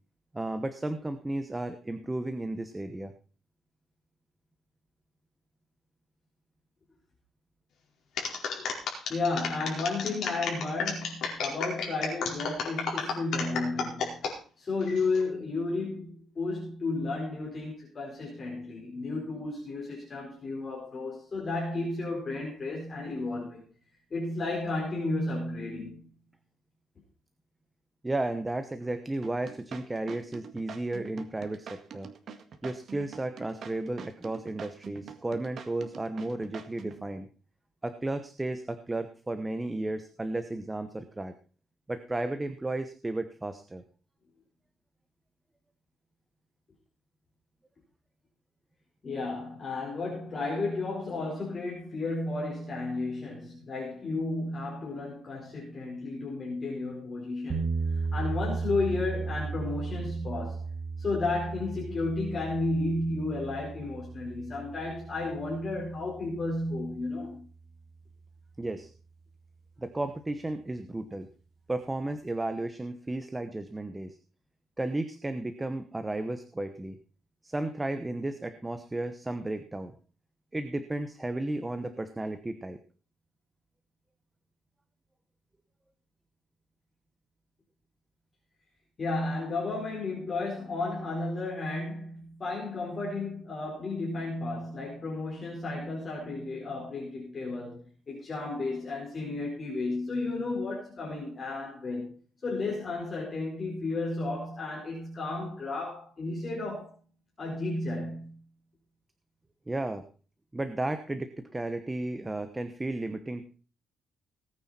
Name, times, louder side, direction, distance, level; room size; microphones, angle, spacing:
voice 1, 0.3-3.1 28.0-32.1 32.6-37.3 37.8-41.3 41.9-43.8 68.6-68.9 69.8-71.3 71.7-74.2 74.8-77.0 77.4-80.0 80.5-82.8 109.7-110.0 110.5-113.5, right 2 dB, 10° right, 1.0 m, -33 dB
sound 1, 8.2-14.3 14.8-15.2, left 6 dB, 65° left, 4.7 m, -32 dB
voice 2, 9.1-14.2 14.6-23.6 24.1-26.0 49.0-60.7 61.0-67.5 89.0-97.8 98.1-106.9 107.4-108.4, left 2 dB, 30° left, 4.8 m, -33 dB
sound 2, 29.2-37.0, right 6 dB, 50° right, 1.9 m, -45 dB
sound 3, 57.5-67.5, right 4 dB, 35° right, 2.3 m, -36 dB
19.0 x 9.6 x 4.4 m
cardioid pair, 155°, 0 cm